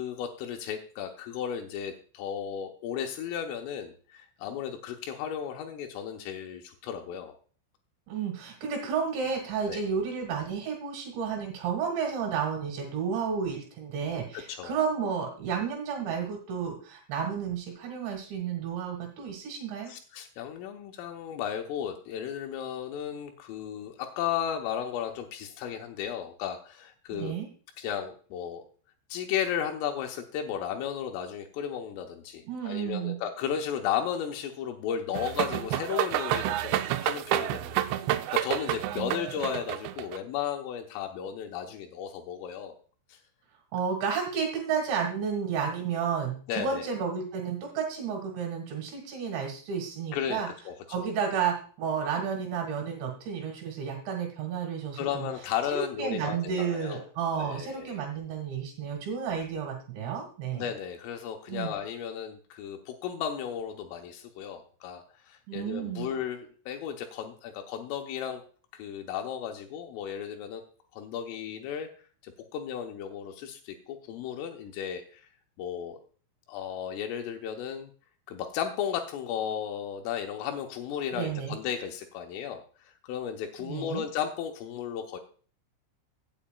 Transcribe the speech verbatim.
그것들을 제가 그거를 인제 더 오래 쓰려면은 아무래도 그렇게 활용을 하는 게 저는 제일 좋더라고요. 음. 근데 그런 게 다 네. 이제 요리를 많이 해 보시고 하는 경험에서 나온 이제 노하우일 텐데 그쵸. 그런 뭐 양념장 말고 또 남은 음식 활용할 수 있는 노하우가 또 있으신가요? 양념장 말고 예를 들면은 그 아까 말한 거랑 좀 비슷하긴 한데요. 그러니까 그 네. 그냥 뭐 찌개를 한다고 했을 때 뭐 라면으로 나중에 끓여 먹는다든지 아니면은 음음. 그러니까 그런 식으로 남은 음식으로 뭘 넣어 가지고 새로운 요리를 좀 하는 편이거든요. 그러니까 저는 이제 면을 좋아해 가지고 웬만한 거엔 다 면을 나중에 넣어서 먹어요. 어 그러니까 한 끼에 끝나지 않는 양이면 두 네네. 번째 먹을 때는 똑같이 먹으면은 좀 실증이 날 수도 그래 있으니까 그쵸, 그쵸. 거기다가 뭐 라면이나 면을 넣든 이런 식으로 해서 약간의 변화를 줘서 좀 그러면 다른 새롭게 요리가 만들 되잖아요. 어 새롭게 네. 만든다는 얘기시네요. 좋은 아이디어 같은데요. 네. 네네. 그래서 그냥 음. 아니면은 그 볶음밥용으로도 많이 쓰고요. 그러니까 예를 들면 음. 물 빼고 이제 건 아 그러니까 건더기랑 그 나눠 가지고 뭐 예를 들면은 건더기를 이제 볶음밥용으로 쓸 수도 있고 국물은 인제 뭐 어 예를 들면은 그 막 짬뽕 같은 거나 이런 거 하면 국물이랑 이제 네네. 건더기가 있을 거 아니에요. 그러면 인제 네. 국물은 짬뽕 국물로 거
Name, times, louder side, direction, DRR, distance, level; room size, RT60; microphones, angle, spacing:
voice 1, 0.0-7.3 9.7-9.8 14.3-14.8 19.9-27.4 27.8-28.6 29.1-37.8 38.3-42.8 43.1-43.2 46.5-46.9 50.1-51.1 54.9-57.0 57.3-57.9 60.5-68.4 68.7-70.6 70.9-71.9 72.2-75.3 75.6-76.0 76.5-77.9 78.3-85.2, left 9 dB, 80° left, 3 dB, 3.5 m, -34 dB
voice 2, 8.1-19.9 27.1-27.5 32.5-33.2 38.9-39.2 43.7-50.5 50.9-55.3 55.7-60.7 61.5-61.7 65.5-66.1 81.1-81.6 83.6-84.0, right 6 dB, 65° right, 1 dB, 3.8 m, -32 dB
sound 1, 35.1-40.2, right 13 dB, 85° right, 2.5 m, -29 dB
16.0 x 8.3 x 2.3 m, 0.41 s
omnidirectional pair, 5.8 m